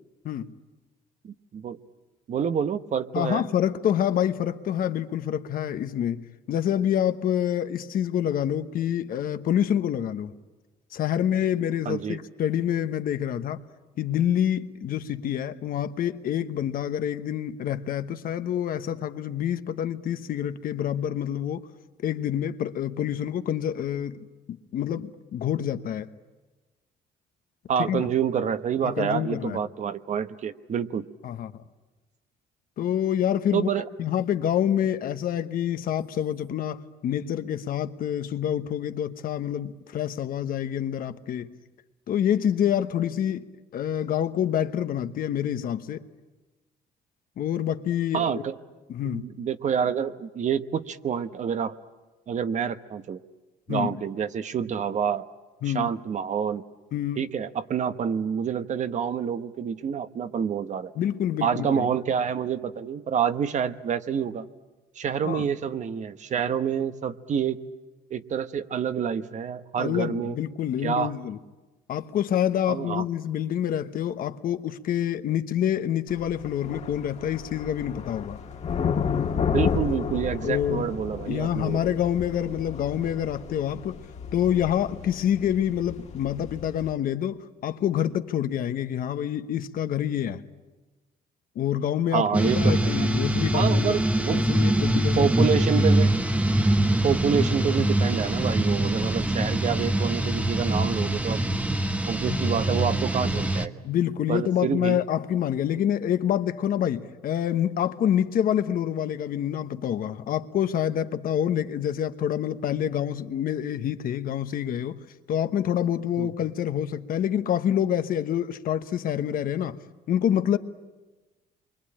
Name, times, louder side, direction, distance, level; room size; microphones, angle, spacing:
voice 1, 1.2-1.8 2.3-3.5 11.8-12.2 27.7-31.0 33.5-33.9 48.1-48.5 49.0-51.8 52.3-53.2 53.7-55.2 55.7-56.6 57.2-60.9 61.4-64.5 65.0-67.6 68.1-70.4 70.8-71.1 72.7-73.0 79.4-82.0 92.1-93.1 93.5-94.5 95.2-96.1 97.0-101.4 102.1-103.7 104.3-105.0 116.2-116.3, right 7 dB, 45° right, 1.0 m, -27 dB
voice 2, 3.1-10.3 10.9-13.6 14.0-21.7 22.0-26.1 27.8-28.1 28.8-29.6 31.2-31.5 32.8-33.7 34.0-41.5 42.1-46.0 47.4-48.4 48.9-49.2 53.7-54.0 55.6-55.9 56.9-57.2 61.0-61.9 65.2-65.5 69.8-71.4 71.9-78.4 80.4-80.9 81.3-84.0 84.3-90.4 91.5-94.0 94.3-95.9 102.2-102.4 103.8-115.0 115.3-119.8 120.1-120.6, left 10 dB, 60° left, 1.1 m, -27 dB
sound 1, 76.1-86.9, left 7 dB, 40° left, 1.7 m, -32 dB
sound 2, 92.3-103.7, right 1 dB, 10° right, 1.0 m, -23 dB
28.0 x 24.0 x 8.8 m
cardioid pair, 110°, 17 cm